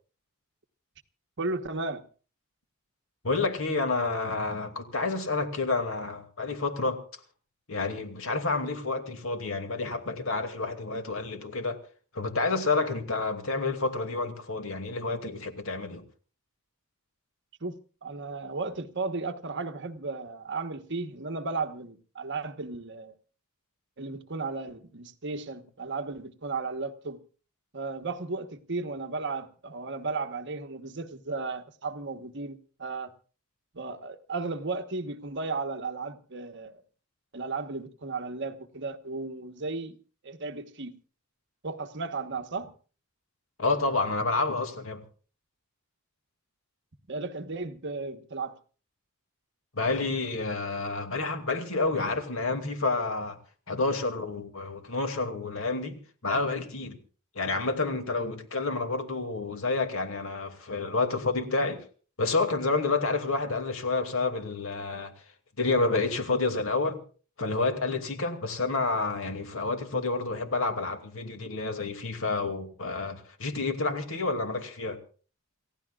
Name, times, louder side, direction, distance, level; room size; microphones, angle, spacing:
voice 1, 1.4-2.0 17.6-23.1 24.0-27.2 27.7-33.1 33.7-36.8 37.3-40.0 40.2-40.9 41.6-42.7 47.1-48.6, right 3 dB, 55° right, 1.3 m, -35 dB
voice 2, 3.2-7.0 7.7-11.8 12.1-16.0 43.6-45.0 49.7-53.4 53.7-57.0 57.3-61.9 62.2-65.1 65.6-67.0 67.4-75.0, left 3 dB, 75° left, 2.5 m, -29 dB
29.0 x 15.5 x 2.4 m
head